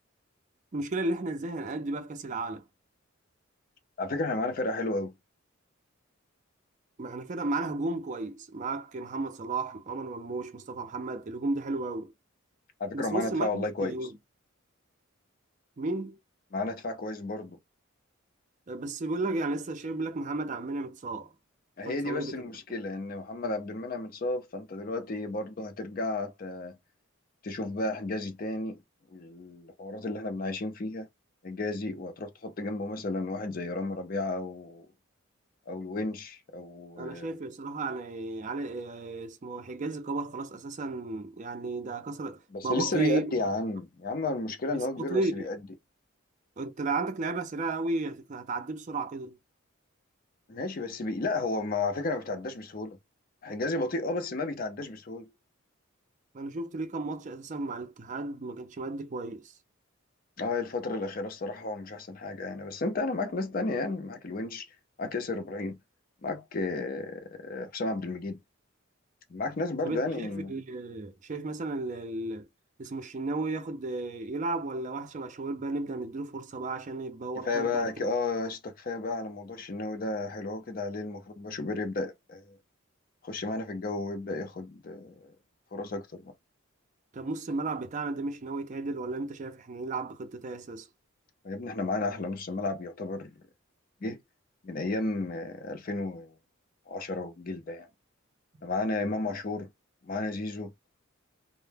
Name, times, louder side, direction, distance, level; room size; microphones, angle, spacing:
voice 1, 0.7-2.6 7.0-12.1 12.9-14.1 15.8-16.2 18.7-21.3 21.8-22.4 37.0-43.3 44.7-45.4 46.6-49.4 56.3-59.5 69.8-72.5 72.8-77.9 87.1-90.9, right 2 dB, 35° right, 0.4 m, -34 dB
voice 2, 4.0-5.1 12.8-14.0 16.5-17.6 21.8-26.8 27.4-28.8 29.1-31.1 31.4-34.9 35.7-37.4 42.5-45.6 50.5-53.0 53.4-55.3 60.4-64.7 65.0-65.8 66.2-68.4 69.3-70.6 77.4-82.6 83.2-85.3 85.7-86.3 91.4-93.4 94.0-94.2 94.6-96.3 96.9-97.9 98.6-99.7 100.0-100.7, left 2 dB, 45° left, 0.5 m, -33 dB
2.1 x 2.0 x 3.3 m
head